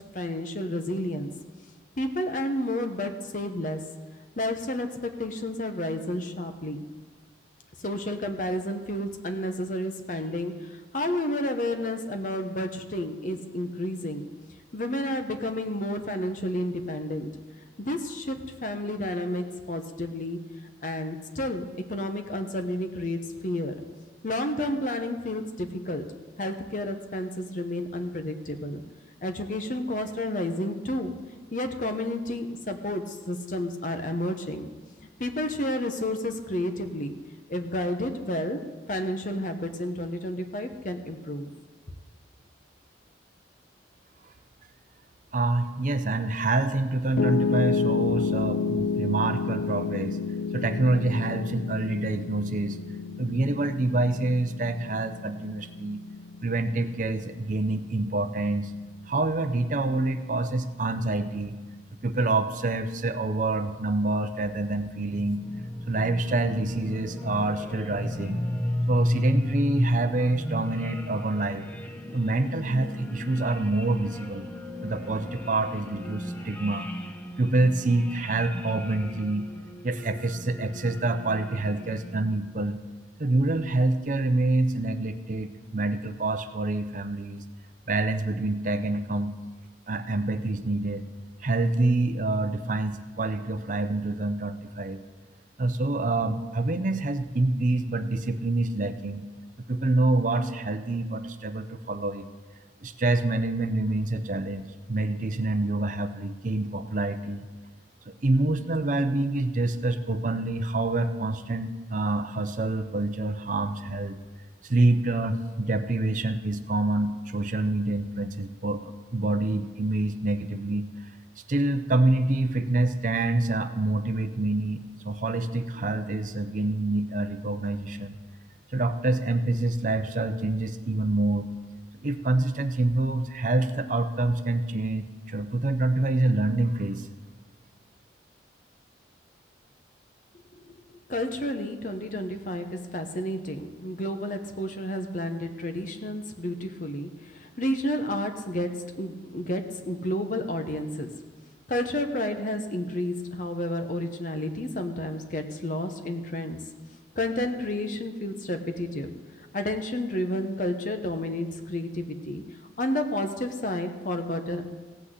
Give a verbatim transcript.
financial resilience. People earn more but save less. Lifestyle expectations have risen sharply. Social comparison fuels unnecessary spending. However, awareness about budgeting is increasing. Women are becoming more financially independent. This shift family dynamics positively, and still economic uncertainty creates fear. Long-term planning feels difficult. Healthcare expenses remain unpredictable. Education costs are rising too, yet community support systems are emerging. People share resources creatively. If guided well, financial habits in twenty twenty-five can improve. Uh, yes, and health in twenty twenty-five shows uh, remarkable progress. So technology helps in early diagnosis. So wearable devices track health continuously. Preventive care is gaining importance. However, data overload causes anxiety. So people obsess over numbers rather than feeling. So lifestyle diseases are still rising. So sedentary habits dominate urban life. So mental health issues are more visible. So the positive part is reduced stigma. People seek help openly, yet access, access the quality healthcare is unequal. So rural healthcare remains neglected. Medical costs worry families. Balance between tech and com- uh, empathy is needed. Healthy uh, defines quality of life in twenty twenty-five. Uh, so um, awareness has increased, but discipline is lacking. So people know what's healthy, but struggle to follow it. Stress management remains a challenge. Meditation and yoga have regained popularity. So emotional well-being is discussed openly. However, constant uh, hustle culture harms health. Sleep uh, deprivation is common. Social media influences bo- body image negatively. Still, community fitness stands uh, motivate many. So holistic health is uh, gaining uh, recognition. So doctors emphasize lifestyle changes even more. So if consistency improves, health outcomes can change. So twenty twenty-five is a learning phase. Culturally, twenty twenty-five is fascinating. Global exposure has blended traditions beautifully. Regional arts gets, gets global audiences. Cultural pride has increased, however, originality sometimes gets lost in trends. Content creation feels repetitive. Attention driven culture dominates creativity. On the positive side, forgotten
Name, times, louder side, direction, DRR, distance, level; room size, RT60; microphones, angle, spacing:
voice 1, 0.1-1.3 2.0-3.8 4.4-6.8 7.8-14.3 14.7-17.3 17.8-20.4 20.8-23.8 24.2-26.0 26.4-28.8 29.2-31.1 31.5-34.7 35.2-37.1 37.5-38.6 38.9-41.5 140.5-140.8 141.1-151.1 151.7-156.6 157.2-159.1 159.5-162.4 162.8-164.6, left 1 dB, 45° left, 7 dB, 1.0 m, -31 dB
voice 2, 45.3-50.2 50.5-52.8 53.2-56.0 56.4-58.7 59.1-61.6 62.0-65.4 65.9-68.4 68.9-71.7 72.1-74.5 74.8-76.9 77.4-79.5 79.8-82.8 83.2-87.4 87.9-89.3 89.9-91.0 91.4-95.0 95.6-99.3 99.7-102.3 102.8-107.5 108.1-114.2 114.6-120.9 121.5-128.2 128.7-131.5 132.0-137.1, right 2 dB, 45° right, 9 dB, 0.6 m, -26 dB
Piano, 47.2-59.3, left 5 dB, 70° left, 0.3 m, -30 dB
sound 1, 64.3-82.5, left 1 dB, 10° left, 0.9 m, -34 dB
16.5 x 6.2 x 7.9 m, 1.4 s
head